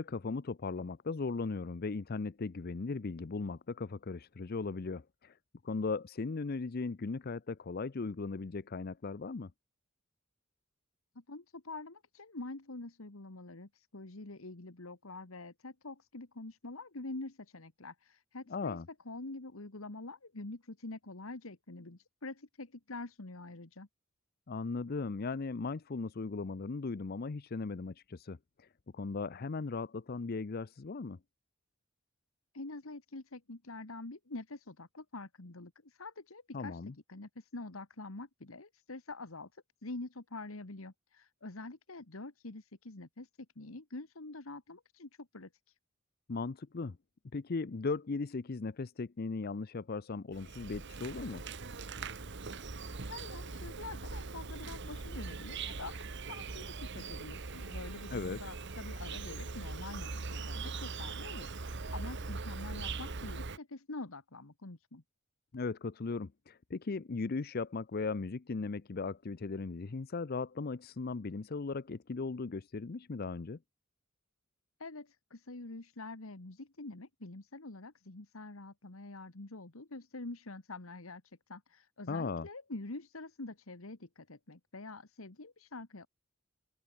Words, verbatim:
Kafamı toparlamakta zorlanıyorum ve internette güvenilir bilgi bulmak da kafa karıştırıcı olabiliyor. Bu konuda senin önereceğin günlük hayatta kolayca uygulanabilecek kaynaklar var mı? Kafanı toparlamak için mindfulness uygulamaları, psikolojiyle ilgili bloglar ve TED Talks gibi konuşmalar güvenilir seçenekler. Headspace Aa, ve Calm gibi uygulamalar günlük rutine kolayca eklenebilecek pratik teknikler sunuyor ayrıca. anladım. Yani mindfulness uygulamalarını duydum ama hiç denemedim açıkçası. Bu konuda hemen rahatlatan bir egzersiz var mı? En hızlı etkili tekniklerden biri nefes odaklı farkındalık. Sadece birkaç Tamam. dakika nefesine odaklanmak bile stresi azaltıp zihni toparlayabiliyor. Özellikle dört yedi sekiz nefes tekniği gün sonunda rahatlamak için çok pratik. Mantıklı. Peki dört yedi sekiz nefes tekniğini yanlış yaparsam olumsuz bir etkisi olur mu? Eğer yanlış uygularsan etrafta biraz başın dönebilir ya da hafif sarsıntı hissedebilirsin. Böyle bir Evet. durumda kısa bir ara verip normal nefes almak çok faydalı olur. Ama mükemmel yapmak değil, nefesine odaklanmak unutma. Evet, katılıyorum. Peki yürüyüş yapmak veya müzik dinlemek gibi aktivitelerin zihinsel rahatlama açısından bilimsel olarak etkili olduğu gösterilmiş mi daha önce? Evet, kısa yürüyüşler ve müzik dinlemek bilimsel olarak zihinsel rahatlamaya yardımcı olduğu gösterilmiş yöntemler gerçekten. Aa, Özellikle yürüyüş sırasında çevreye dikkat etmek veya sevdiğin bir şarkıya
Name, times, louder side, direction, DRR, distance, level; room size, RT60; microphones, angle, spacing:
voice 1, 0.0-5.3 5.6-9.5 18.5-18.9 24.5-28.7 28.9-31.2 36.5-36.9 46.3-47.0 47.3-51.4 58.1-58.4 65.5-73.6 82.1-82.5, left 4 dB, 50° left, 0.6 m, -37 dB
voice 2, 11.2-18.8 19.1-23.9 32.5-36.8 37.1-43.3 43.6-45.8 53.1-56.0 56.3-65.0 74.8-86.1, left 2 dB, 90° left, 1.8 m, -46 dB
Insect, 50.3-63.6, right 4 dB, 60° right, 1.2 m, -41 dB
Bowed string instrument, 57.1-62.9, right 1 dB, 5° right, 2.3 m, -65 dB
open air
head